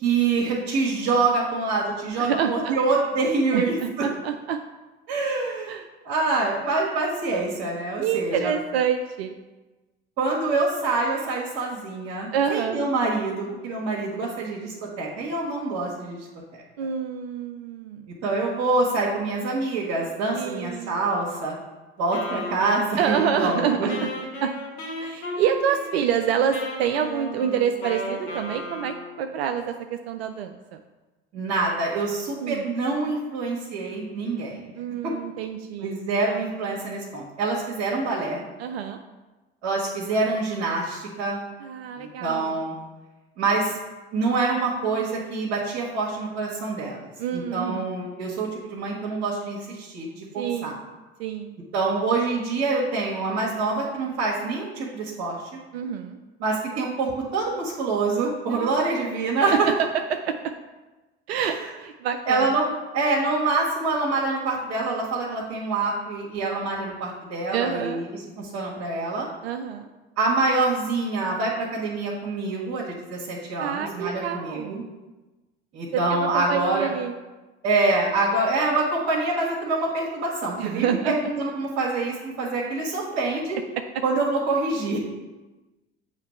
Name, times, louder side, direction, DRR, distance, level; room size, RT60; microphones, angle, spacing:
voice 1, 0.0-4.1 5.1-5.7 6.0-8.5 10.2-16.3 18.1-21.5 22.0-23.9 31.3-34.6 35.0-35.1 35.8-38.4 39.6-41.4 42.0-42.7 43.4-43.8 44.1-50.7 51.7-55.4 56.4-59.5 61.4-61.5 62.3-69.3 70.2-74.8 75.7-76.9 77.6-83.6 84.0-85.0, right 3 dB, 60° right, -6 dB, 1.5 m, -26 dB
voice 2, 2.2-2.8 3.5-4.6 5.7-5.9 8.0-9.3 12.3-12.8 16.8-18.1 20.3-21.0 23.0-24.1 24.4-24.5 25.0-30.8 32.4-32.7 34.8-36.4 38.6-39.0 41.6-42.5 47.2-47.9 50.4-50.8 51.2-51.5 55.7-56.2 58.5-58.9 59.5-60.3 61.3-62.5 67.5-68.1 69.4-69.9 73.6-74.9 75.9-77.1 80.6-81.2, right 8 dB, 75° right, 7 dB, 0.5 m, -27 dB
Wind instrument woodwind instrument, 22.1-29.2, equal, 75° left, 1.6 m, -35 dB
7.4 x 3.2 x 5.6 m, 1.2 s
figure-of-eight pair, 60°, 31 cm